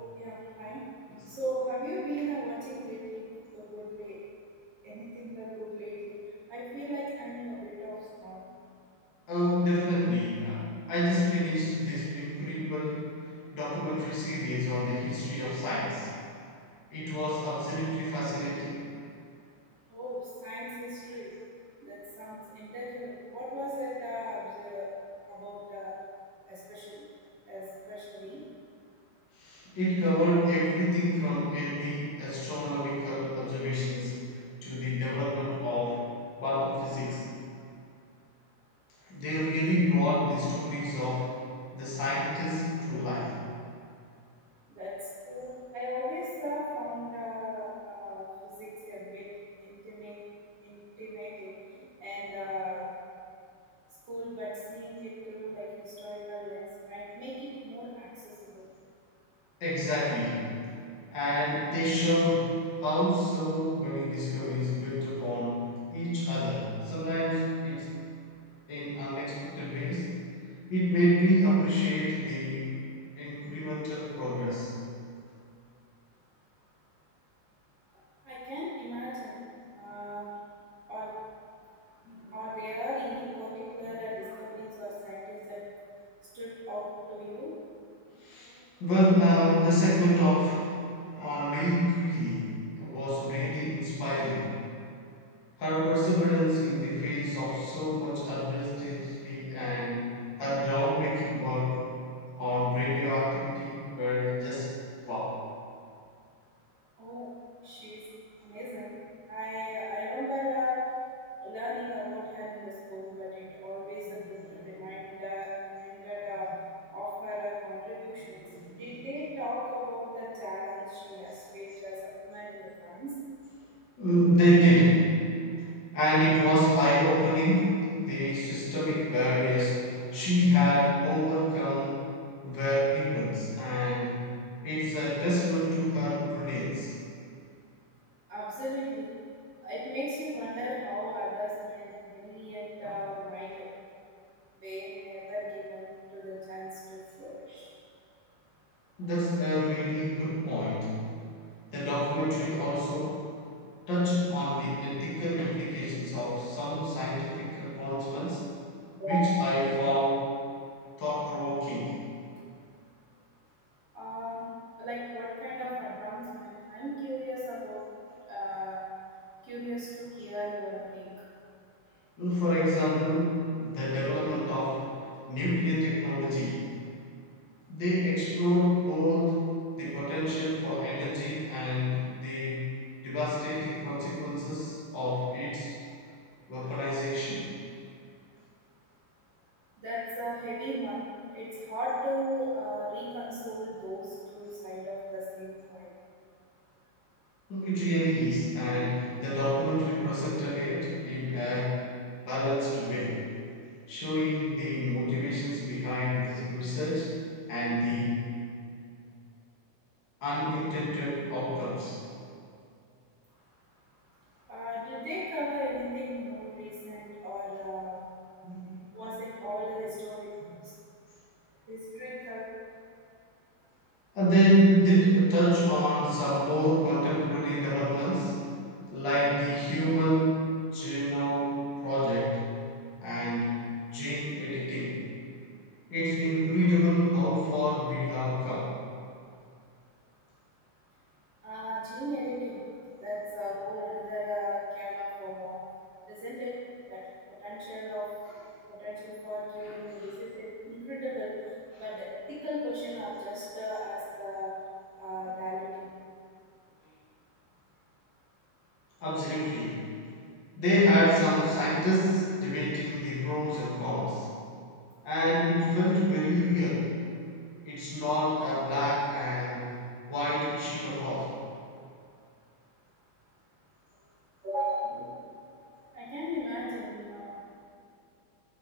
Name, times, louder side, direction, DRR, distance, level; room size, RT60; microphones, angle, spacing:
voice 1, 0.2-0.8 1.3-3.2 3.5-4.1 4.8-6.2 6.5-7.9 8.2-8.4 19.9-21.3 21.8-24.8 25.3-25.9 26.5-27.0 27.5-28.4 44.7-44.9 45.2-49.3 49.6-50.2 50.6-51.5 52.0-52.9 54.1-58.1 58.5-58.6 78.2-79.3 79.7-80.3 80.9-81.1 82.3-85.6 86.3-87.5 107.0-107.3 107.6-108.0 108.4-108.9 109.3-110.8 111.4-116.5 116.9-118.4 118.8-122.0 122.3-123.1 138.3-139.1 139.6-143.6 144.6-147.7 159.0-159.4 163.9-164.4 164.8-167.8 168.3-168.8 169.5-171.1 189.8-191.0 191.3-195.9 214.5-218.0 218.9-220.3 221.7-222.4 241.4-242.6 243.0-245.6 246.1-246.5 246.9-247.0 247.4-248.1 248.8-251.3 251.8-254.5 255.0-255.9 274.4-274.9 275.9-277.4, equal, 40° right, -9 dB, 2.5 m, -37 dB
voice 2, 9.3-13.1 13.5-16.1 16.9-18.8 29.4-34.2 34.6-36.0 36.4-37.2 39.0-41.3 41.7-43.3 59.6-60.4 61.1-67.9 68.7-70.2 70.7-72.7 73.1-74.7 82.0-82.3 88.2-90.7 91.2-92.5 92.8-94.5 95.6-100.1 100.4-101.8 102.4-104.7 105.1-105.3 114.4-114.9 118.4-119.0 124.0-125.1 125.9-132.0 132.4-134.2 134.6-136.9 149.0-151.1 151.7-153.3 153.9-158.4 159.1-160.2 161.0-161.9 172.2-174.8 175.3-176.7 177.7-182.7 183.0-185.8 186.5-187.4 197.5-201.8 202.2-203.2 203.9-207.2 207.5-208.2 210.2-212.0 218.4-218.8 224.1-228.4 228.9-232.4 233.0-233.6 233.9-235.0 235.9-238.7 249.6-249.7 250.0-250.1 259.0-259.8 260.6-264.3 265.0-267.0 267.6-269.8 270.1-271.3, equal, 35° left, -8 dB, 1.9 m, -28 dB
8.5 x 7.6 x 4.9 m, 2.4 s
omnidirectional pair, 5.3 m